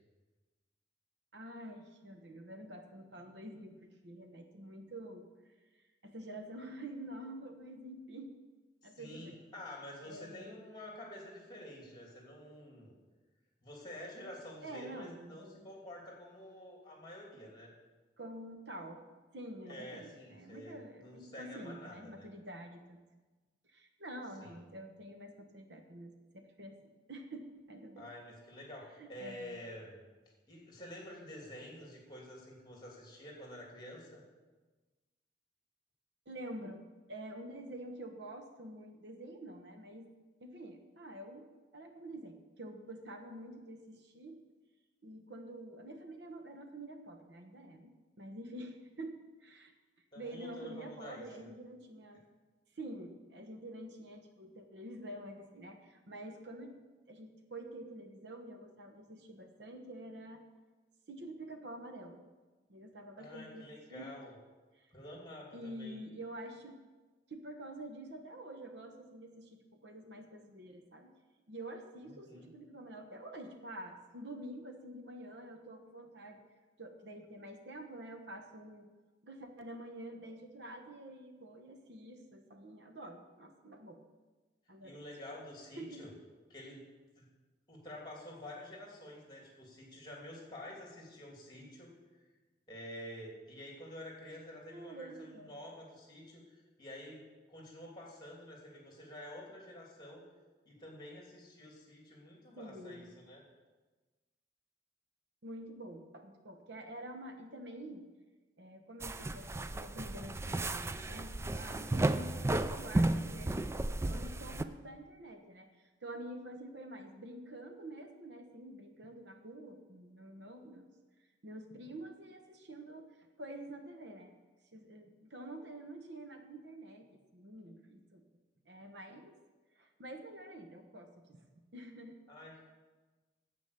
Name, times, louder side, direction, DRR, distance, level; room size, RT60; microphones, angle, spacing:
voice 1, 1.3-5.2 6.0-8.3 8.8-9.4 10.0-10.6 14.6-15.7 18.2-19.0 19.3-23.0 23.7-28.1 29.0-29.6 36.3-36.8 37.1-40.1 40.4-44.4 45.0-47.9 48.2-49.7 50.2-52.2 52.8-56.7 57.1-60.4 61.1-62.2 62.7-64.1 64.8-64.9 65.5-66.8 67.3-71.1 71.5-76.4 76.8-78.9 79.2-84.0 84.7-85.0 85.8-86.0 94.7-95.5 102.6-103.1 105.4-108.1 108.6-120.9 121.4-123.1 123.4-124.3 124.7-128.2 128.7-129.3 129.7-131.5 131.7-132.2, right 1 dB, 65° right, 5 dB, 1.1 m, -48 dB
voice 2, 8.8-12.9 13.6-17.7 19.6-22.3 24.4-24.6 28.0-30.0 30.5-34.2 50.1-51.5 63.2-64.3 64.9-66.0 72.0-72.5 84.8-86.1 86.5-86.8 87.2-87.3 87.7-91.9 92.7-100.2 100.6-103.4 132.3-132.6, left 1 dB, 25° left, -2 dB, 2.9 m, -49 dB
sound 1, 109.0-114.6, right 2 dB, 15° right, 0.3 m, -34 dB
9.6 x 8.4 x 6.8 m, 1.3 s
head